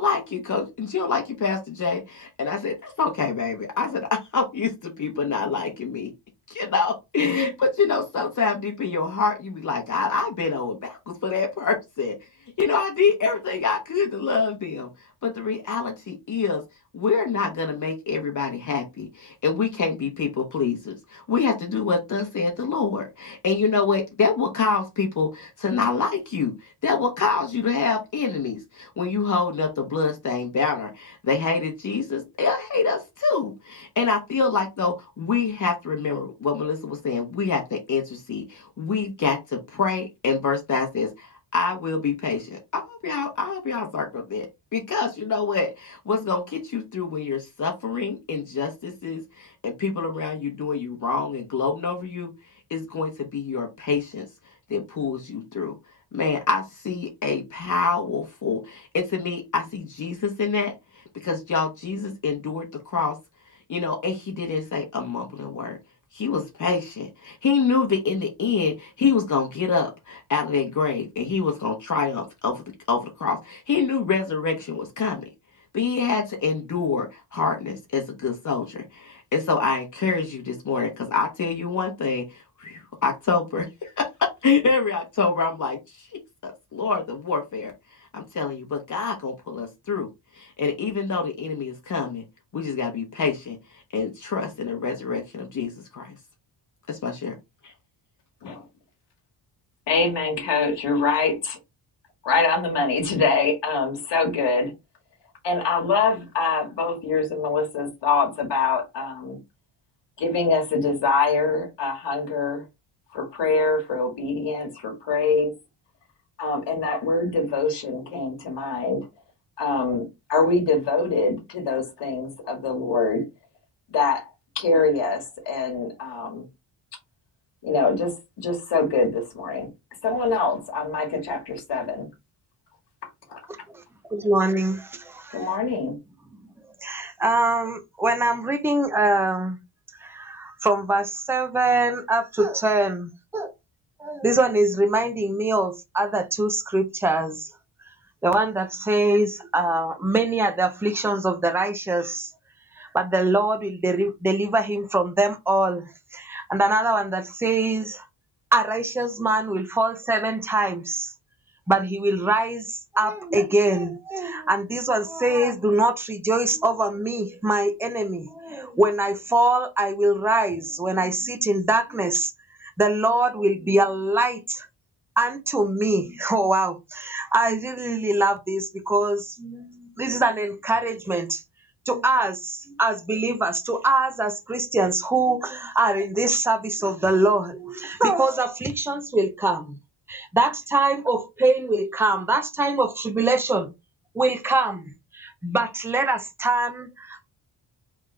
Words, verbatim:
like you, Coach, and she don't like you, Pastor J. And I said, that's okay, baby. I said, I'm used to people not liking me, you know. But, you know, sometimes deep in your heart, you be like, God, I've been over backwards for that person. You know, I did everything I could to love them. But the reality is, we're not going to make everybody happy. And we can't be people pleasers. We have to do what thus said the Lord. And you know what? That will cause people to not like you. That will cause you to have enemies. When you holding up the bloodstained banner, they hated Jesus, they'll hate us too. And I feel like, though, we have to remember what Melissa was saying. We have to intercede. We've got to pray. And verse nine says, I will be patient. I hope y'all, I hope y'all circle that. Because you know what? What's going to get you through when you're suffering injustices and people around you doing you wrong and gloating over you is going to be your patience that pulls you through. Man, I see a powerful, and to me, I see Jesus in that. Because, y'all, Jesus endured the cross, you know, and he didn't say a mumbling word. He was patient. He knew that in the end, he was going to get up out of that grave and he was going to triumph over the, over the cross. He knew resurrection was coming, but he had to endure hardness as a good soldier. And so I encourage you this morning, because I tell you one thing, whew, October, every October, I'm like, Jesus, Lord, the warfare. I'm telling you, but God going to pull us through. And even though the enemy is coming, we just got to be patient and trust in the resurrection of Jesus Christ. That's my share. Amen, Coach. You're right. Right on the money today. Um, so good. And I love uh, both yours and Melissa's thoughts about um, giving us a desire, a hunger for prayer, for obedience, for praise. Um, and that word devotion came to mind. Um, are we devoted to those things of the Lord that carry us? And, um, you know, just, just so good this morning. Someone else on Micah chapter seven. Good morning. Good morning. Um, when I'm reading um, from verse seven up to ten, this one is reminding me of other two scriptures. The one that says, uh, many are the afflictions of the righteous, but the Lord will de- deliver him from them all. And another one that says, a righteous man will fall seven times, but he will rise up again. And this one says, do not rejoice over me, my enemy. When I fall, I will rise. When I sit in darkness, the Lord will be a light unto me. Oh, wow. I really, really love this, because this is an encouragement to us as believers, to us as Christians who are in this service of the Lord, because afflictions will come. That time of pain will come. That time of tribulation will come. But let us stand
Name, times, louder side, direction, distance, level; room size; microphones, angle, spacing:
voice 1, 0.0-6.1 6.5-12.1 12.6-14.9 15.2-16.6 16.9-52.3 52.7-54.2 54.7-55.7 56.1-60.7 61.2-63.1 63.7-65.8 66.1-75.2 75.7-86.1 86.4-87.7 88.1-90.1 90.4-92.2 92.5-93.6 93.9-96.1 96.9-97.4 97.6-97.7, left 5 dB, 40° left, 1.1 m, -26 dB
voice 2, 99.9-101.6 102.2-104.7 105.4-109.4 110.2-112.6 113.1-115.5 116.4-119.0 119.6-123.3 123.9-124.3 124.5-126.4 127.6-128.1 128.4-129.7 130.0-132.1 133.3-133.4 135.3-136.0, left 4 dB, 65° left, 1.5 m, -24 dB
voice 3, 134.1-135.5 136.8-139.6 140.0-143.5 144.0-147.5 148.2-152.3 152.8-155.9 156.1-158.0 158.5-161.1 161.7-172.3 172.6-174.7 175.2-181.4 181.9-189.8 190.1-193.7 194.1-197.2, right 2 dB, 5° right, 0.7 m, -23 dB
3.6 x 3.5 x 3.3 m
cardioid pair, 100°, 46 cm